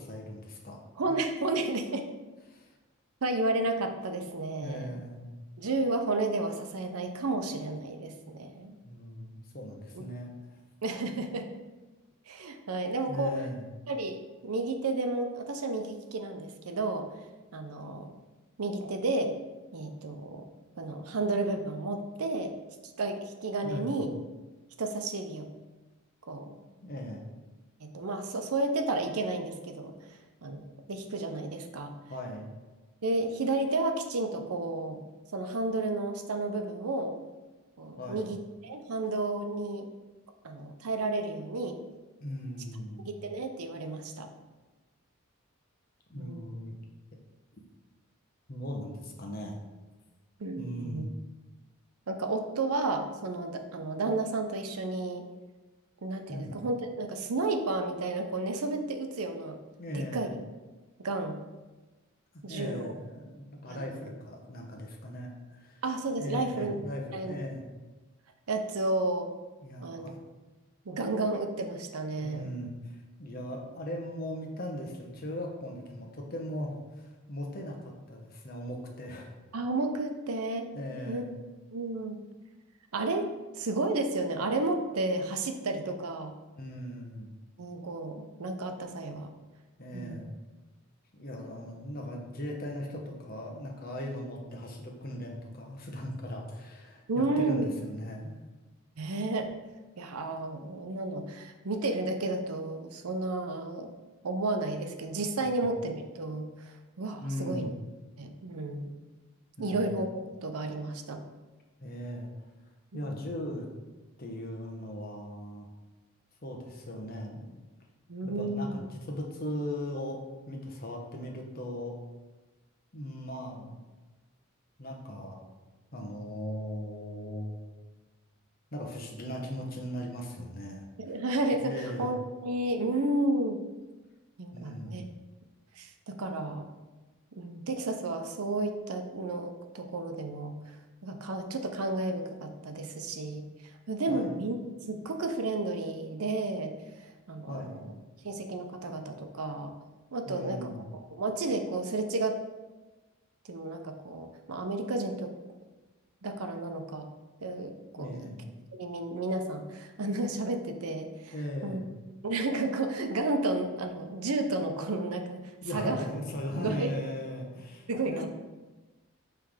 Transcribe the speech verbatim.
されるんですか？骨、骨では言われなかったですね。えー、銃は骨では支えないかもしれないですね。うん、そうなんですね。はい、でもこう、やっえぱり右手でも、私は右利きなんですけど、あの、右手で、えっと、あの、ハンドル部分を持って、引きか、引きー、う金にん、人差し指を、こえう、えっと、まあ、そ、そうやってたらいけないんですけど、あの、で、弾くじゃないですか。ー、はい。で、左手はきちんとこう、そのハンドルの下の部分をこうはい。握って、反動にあの耐えられるように、うしっかり握ってん。ねって言われました。ううん。ん。どうなんですかね。ううん。ん。なんか夫は、その、だ、あの、旦那さんと一緒に、なんていうんですか、本うん。当になんかスナイパーみたいな、こう寝そべって撃つような、でっかいえガン、ええ銃を、えなんかライフルあの、かなんかですかね。あ、そうです、ライフルええライフル、みたいなえやつを、えいや、あの、ガンガン撃ってましたね。うん。いや、あれも見たんですけど、中学校の時もとても持てなかったですね、重くて。あ、重くって、うん、ええうん。あれ、すごいですよね。あれ持って走ったりとか、うん。うん、こう、なんかあった際は。うん、ええいや、なんか自衛隊の人とか、なんかああいうの持って走る訓練とか、普段からうやってるんですよん。ね。ねえ。いやー、こんなの、見てるだけだと、そんな思わないですけど、実際に持ってみると、うわうー、すごいん。ね。うん。いろいろねことがありました。ええいや、銃っていうのは、そうですよね。うやっぱなんかん。実物を見て触ってみると、まあ、なんか、あのーなんか不思議な気持ちになりますよね。はい、そう本え当に、うん。なんえうん。かね。だから、うんテキサスはそういったのところでも、なんかかちょっと感慨深かったですし、でもはい。みん、すっごくフレンドリーで、あはい。の、親戚の方々とか、あうとなんかん。こう、街でこうすれ違ってもなんかこう、まあ、アメリカ人と、だからなのか、えこう、結え構み、皆さん、あの、喋ってて、えうんええなんかこう、ガンと、あの、銃とのこのなんかいや、差が、すそれはごい、ね、すごい、いや、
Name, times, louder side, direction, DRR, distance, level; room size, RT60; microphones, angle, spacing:
voice 1, 0.0-0.8 2.5-2.7 4.6-5.3 8.8-10.6 13.1-13.7 23.6-24.0 26.8-27.2 32.1-32.5 38.0-38.4 42.2-43.1 46.1-46.7 48.5-49.5 50.6-51.1 56.3-56.6 59.8-60.3 62.3-65.8 66.2-67.6 69.6-70.2 72.2-79.3 80.7-81.3 86.6-87.3 89.8-90.4 91.1-98.4 105.4-105.7 107.2-107.7 109.6-109.9 111.8-112.3 112.9-113.7 114.2-115.7 116.4-117.6 118.2-120.2 120.5-122.0 122.9-123.8 124.8-125.4 125.9-127.6 128.7-131.2 131.5-132.2 134.5-135.1 144.1-144.3 147.5-147.9 150.3-150.8 158.0-158.4 161.3-161.9 165.6-168.3, equal, 40° left, 0 dB, 0.9 m, -38 dB
voice 2, 1.0-2.0 3.2-4.9 5.6-8.8 10.8-11.5 12.3-13.3 13.9-17.1 17.5-18.1 18.6-19.3 19.7-20.5 20.8-22.5 23.0-24.1 24.8-25.5 26.3-26.6 27.8-29.9 30.4-31.9 33.0-35.0 35.3-37.1 37.8-38.4 38.6-39.9 40.4-41.8 43.0-44.3 46.1-46.5 50.4-51.0 52.1-55.2 56.0-59.6 59.9-60.3 61.0-61.4 62.4-62.9 63.7-64.0 65.8-66.8 67.1-67.3 68.5-69.3 69.8-70.1 70.9-72.5 79.5-80.7 81.1-81.2 81.7-82.2 82.9-83.3 83.5-86.4 87.6-89.3 89.9-90.3 97.1-97.7 99.0-99.5 100.0-103.9 104.2-107.7 108.2-108.9 109.6-111.2 112.9-113.0 118.1-118.7 131.0-131.7 132.0-133.6 134.4-135.1 135.8-136.7 137.3-140.6 141.0-143.4 143.9-144.6 144.9-146.7 147.3-147.9 148.2-149.7 150.1-150.7 151.1-152.4 153.5-155.3 156.2-157.1 157.4-158.3 158.8-161.3 161.6-161.8 162.2-165.4 165.7-166.0 166.6-166.9 167.9-168.3, right 2 dB, 90° right, 6 dB, 0.7 m, -32 dB
5.8 x 3.4 x 4.9 m, 1.2 s
head